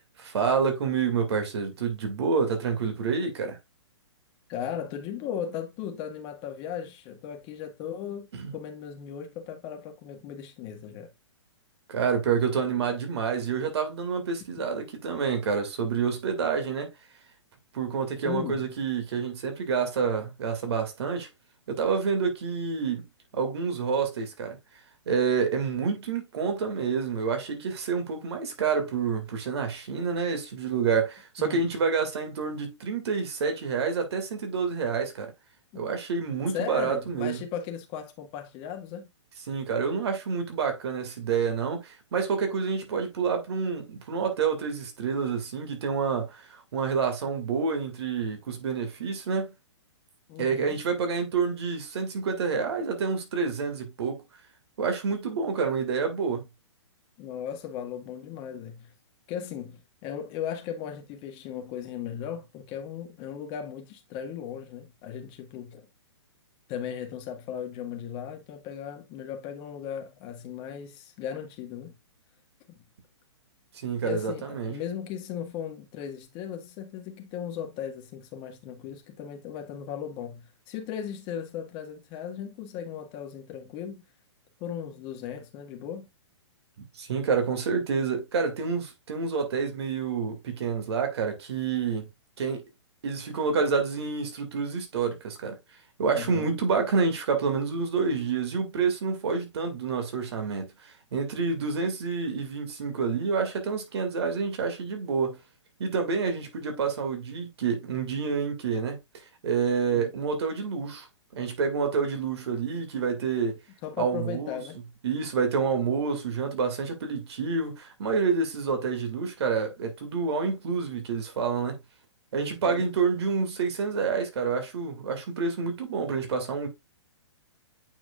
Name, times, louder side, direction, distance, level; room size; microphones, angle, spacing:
voice 1, 0.2-3.6 8.3-8.5 11.9-16.9 17.7-21.3 21.7-23.0 23.3-24.6 25.1-35.3 35.7-37.4 39.5-49.5 50.4-54.2 54.8-56.5 73.7-74.7 87.0-92.1 92.4-92.6 93.0-95.6 96.0-105.4 105.8-109.0 109.4-111.1 111.3-113.6 114.0-114.6 115.0-121.8 122.3-126.7, right 5 dB, 65° right, 2.2 m, -28 dB
voice 2, 4.5-8.3 8.5-11.1 18.2-18.7 31.4-31.7 35.7-35.9 36.5-39.1 50.3-50.8 57.2-58.9 59.3-65.9 66.7-71.9 74.0-84.0 84.6-86.1 96.1-96.5 109.9-110.1 113.8-114.8 122.3-122.9, left 8 dB, 35° left, 1.6 m, -37 dB
8.7 x 4.8 x 2.4 m
hypercardioid pair, 130°, 15 cm